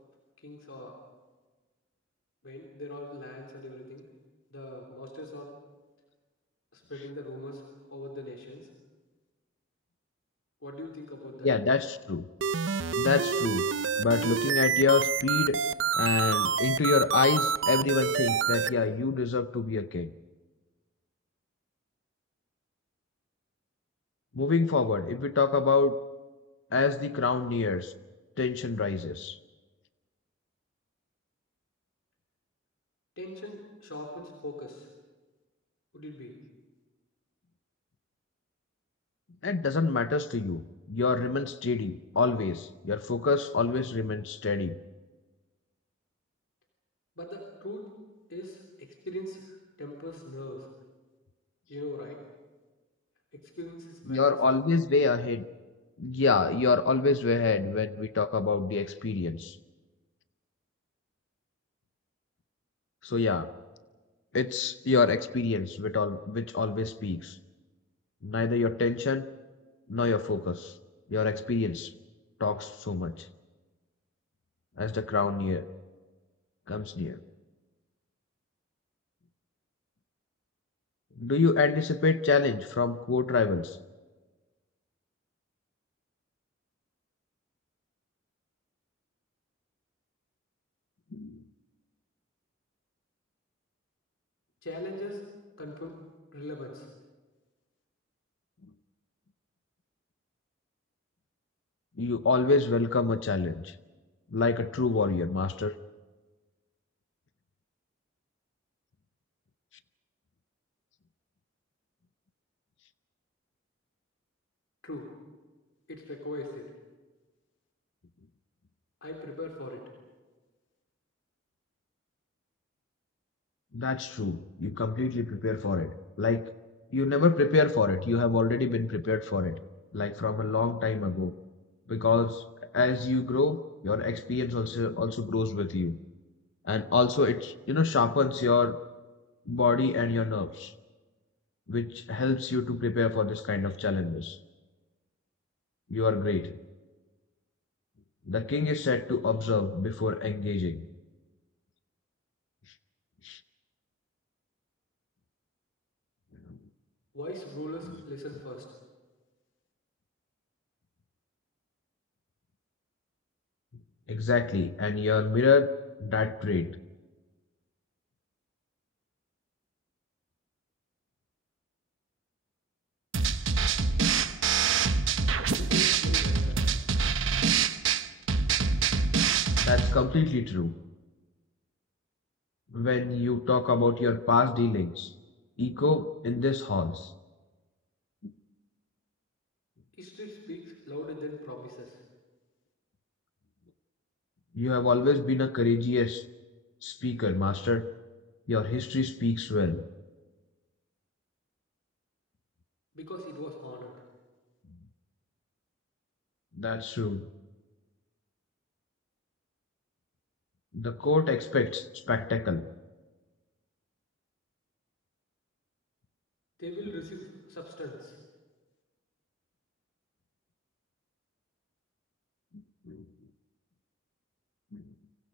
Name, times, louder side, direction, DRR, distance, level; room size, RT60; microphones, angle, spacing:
voice 1, 0.4-1.0 2.4-4.0 4.5-5.5 6.7-8.7 10.6-11.5 33.2-34.9 35.9-36.3 47.2-47.9 48.3-50.7 51.7-52.2 53.4-54.4 94.6-95.2 95.6-95.9 96.3-96.9 114.8-115.1 115.9-116.6 119.0-119.8 157.1-158.7 175.6-176.6 189.9-192.0 202.9-203.9 216.6-218.2, left 1 dB, 85° left, 0 dB, 3.3 m, -40 dB
voice 2, 11.4-12.3 13.0-13.7 14.0-15.6 16.0-20.1 24.3-26.0 26.7-27.9 28.4-29.4 39.4-40.6 40.9-44.7 54.1-55.4 56.0-59.6 63.0-63.5 64.3-67.4 68.2-69.3 69.9-70.7 71.1-71.9 72.4-73.3 74.8-75.6 76.7-77.2 81.2-83.8 91.1-91.4 102.0-103.7 104.3-105.7 123.7-126.5 126.9-129.6 129.9-131.3 131.9-132.4 132.7-136.0 136.6-138.8 139.5-140.7 141.7-144.4 145.9-146.5 148.3-150.8 153.2-153.4 156.5-156.6 164.1-165.7 166.0-166.8 179.6-180.7 182.7-185.1 185.6-187.1 188.2-188.3 194.5-196.2 196.8-197.9 198.5-199.8 206.6-207.3 210.7-212.7 222.9-223.0 224.7-224.8, left 4 dB, 65° left, 12 dB, 0.7 m, -27 dB
sound 1, 12.4-18.7, right 7 dB, 70° right, 0.7 m, -28 dB
sound 2, 173.1-180.0, right 5 dB, 90° right, 1.1 m, -25 dB
30.0 x 26.0 x 5.4 m, 1.3 s
head